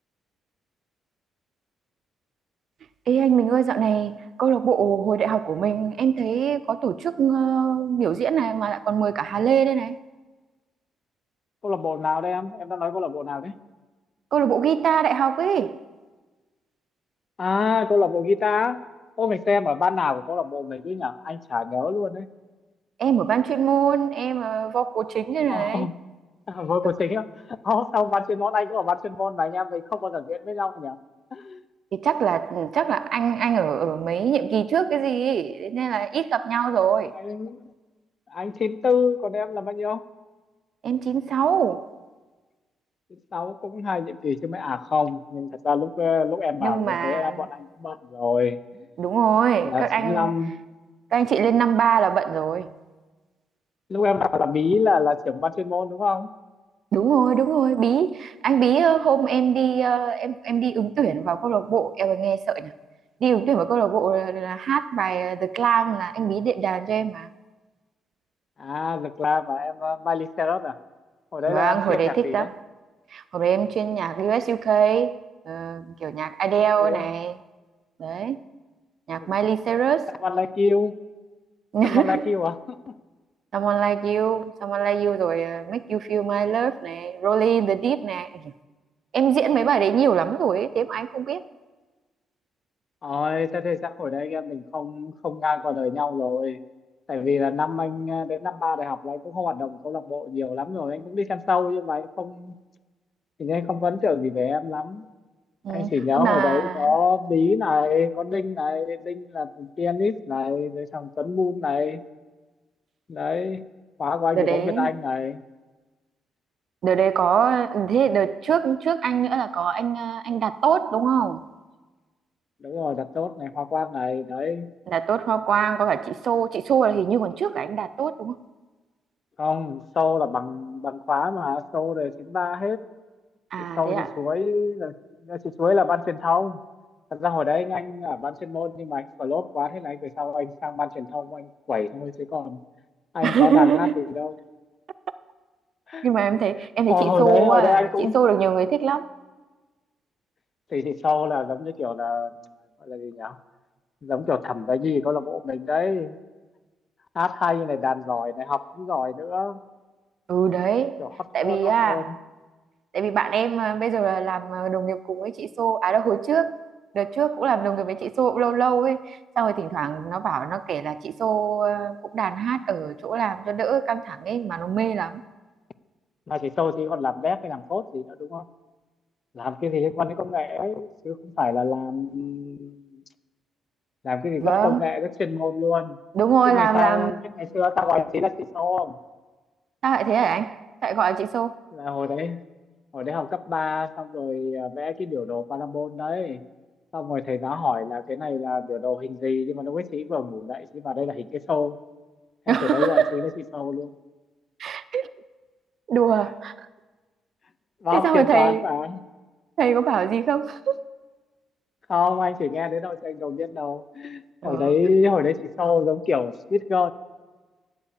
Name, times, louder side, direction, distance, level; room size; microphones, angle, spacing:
voice 1, 3.1-10.0 14.3-15.8 23.0-25.9 26.8-26.9 31.9-37.1 40.8-42.0 46.6-47.5 49.0-50.3 51.1-52.7 56.9-62.7 63.2-67.3 71.5-72.6 73.1-75.2 75.5-77.4 78.0-78.4 79.1-80.2 81.7-82.3 83.5-88.5 89.1-91.4 105.6-106.9 114.3-114.9 116.8-121.4 124.9-128.4 133.5-134.1 143.2-143.9 146.0-149.1 160.3-161.1 161.3-162.2 162.9-166.6 166.9-175.2 184.4-184.9 186.1-187.1 187.5-187.6 189.8-191.6 202.5-203.3 204.6-205.1 205.9-206.5 207.9-208.6 209.6-210.8 214.4-214.7, right 8 dB, 60° right, 0.4 m, -23 dB
voice 2, 11.6-13.6 17.4-18.8 19.2-22.3 25.5-25.9 26.5-27.3 27.6-31.0 31.3-31.6 37.2-37.6 38.3-40.0 43.1-48.6 49.6-50.5 53.9-56.3 68.6-70.7 71.3-72.5 76.8-77.1 79.2-79.4 80.2-80.9 81.8-82.9 93.0-96.6 97.1-102.5 103.4-105.0 105.7-112.0 113.1-113.6 114.0-115.4 122.6-124.7 129.4-132.8 133.8-134.9 135.2-136.6 137.1-142.6 143.1-144.3 145.9-146.1 146.9-148.1 150.7-152.3 152.8-153.4 154.0-156.2 157.2-159.6 161.0-161.1 161.4-162.2 176.3-178.5 179.4-183.0 184.0-186.0 186.5-188.9 191.7-192.4 192.9-196.4 196.9-201.8 202.5-203.9 207.8-209.0 211.9-216.9, left 5 dB, 45° left, 0.5 m, -26 dB
8.6 x 8.3 x 7.3 m
cardioid pair, 90°, 0 cm